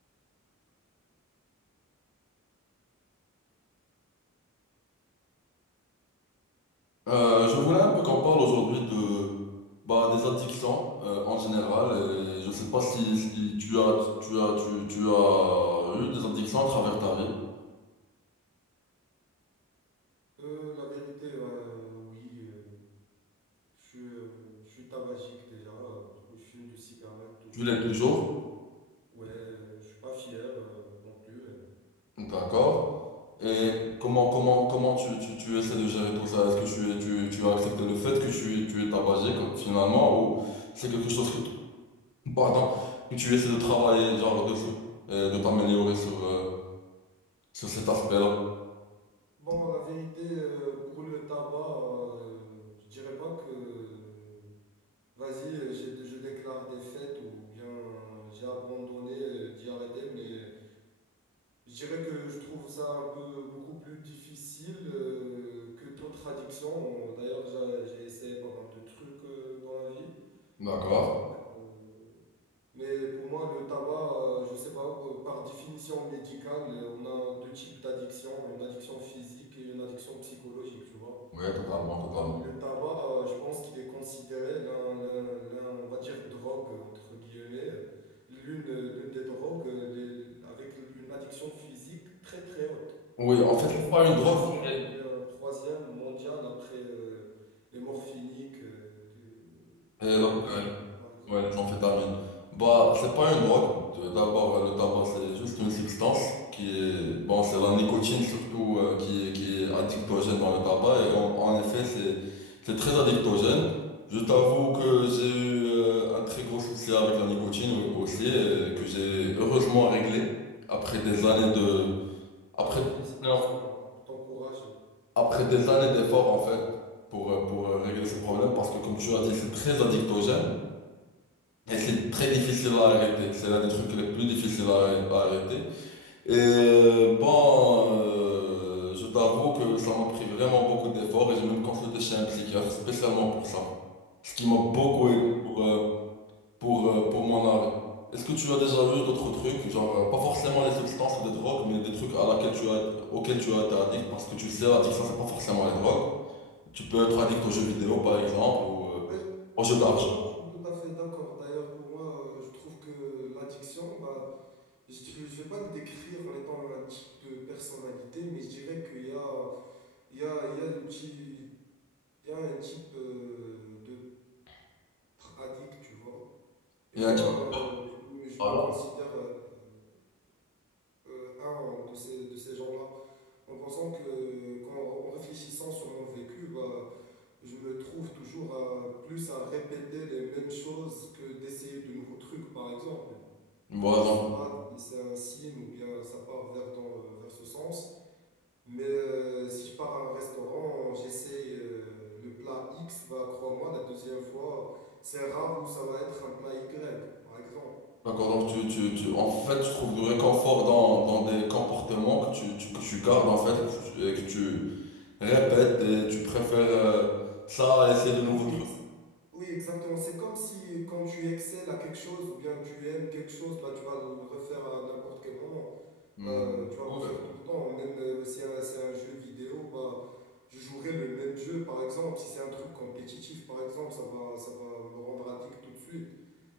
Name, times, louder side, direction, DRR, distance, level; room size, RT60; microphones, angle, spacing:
voice 1, 7.1-9.3 9.8-17.3 27.5-28.2 32.2-32.8 33.4-33.7 34.0-41.4 42.4-44.7 45.1-46.5 47.5-48.3 70.6-71.1 81.3-82.3 93.2-94.8 100.0-100.7 101.3-102.1 102.5-113.6 114.1-120.2 120.7-121.9 122.6-122.8 123.2-123.5 125.2-126.6 127.1-130.5 131.7-143.6 144.2-145.2 145.5-145.9 146.6-147.7 148.1-152.8 153.1-156.0 156.7-159.0 159.6-160.1 177.0-177.2 178.4-178.7 193.7-194.2 208.0-214.6 215.2-217.1 217.5-218.4 226.2-226.4 226.9-227.1, left 3 dB, 85° left, 0 dB, 0.5 m, -26 dB
voice 2, 20.4-22.8 23.8-27.7 29.1-31.6 33.5-33.8 49.4-54.5 55.2-60.5 61.7-70.1 71.1-71.2 71.5-72.2 72.7-81.2 82.1-87.9 88.3-92.9 94.2-97.3 97.7-99.8 100.0-100.7 101.0-101.4 122.6-123.8 124.1-124.8 145.0-145.4 159.0-159.3 159.9-164.3 164.9-169.8 170.1-171.5 172.2-174.0 175.2-176.2 176.9-180.0 181.0-183.0 183.5-187.1 187.4-193.2 194.3-197.9 198.7-204.7 205.0-207.8 218.3-218.8 219.3-225.7 226.2-230.2 230.5-236.1, right 1 dB, 70° right, -2 dB, 0.5 m, -39 dB
2.6 x 2.2 x 2.2 m, 1.3 s
head